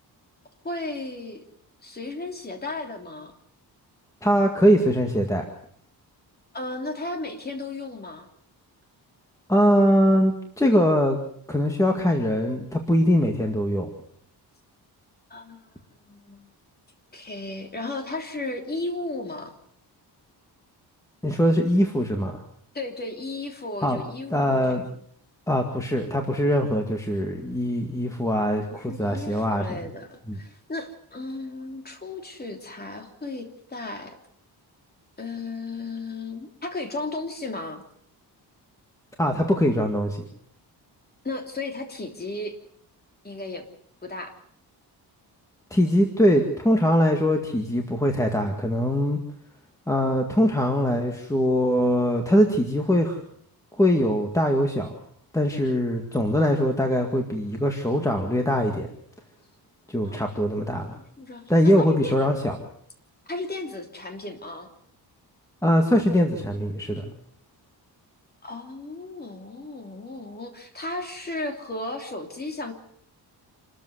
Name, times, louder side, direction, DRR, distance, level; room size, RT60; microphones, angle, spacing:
voice 1, 0.6-1.4 1.8-3.3 6.5-8.3 15.3-15.6 15.9-16.4 17.1-19.5 22.7-24.8 28.7-34.2 35.2-37.8 41.2-42.5 43.2-43.6 44.0-44.3 60.0-60.2 60.7-62.1 63.3-64.7 68.4-72.7, left 2 dB, 25° left, 4 dB, 3.2 m, -35 dB
voice 2, 4.2-5.4 9.5-11.2 11.5-13.9 21.2-22.4 23.8-24.0 24.3-24.8 25.5-29.8 30.3-30.4 39.2-40.3 45.7-49.2 49.9-53.2 53.8-54.9 55.3-58.9 59.9-60.9 61.5-62.6 65.6-67.1, equal, 10° left, 3 dB, 2.0 m, -22 dB
27.5 x 14.0 x 8.1 m, 0.65 s
wide cardioid pair, 160°, 40 cm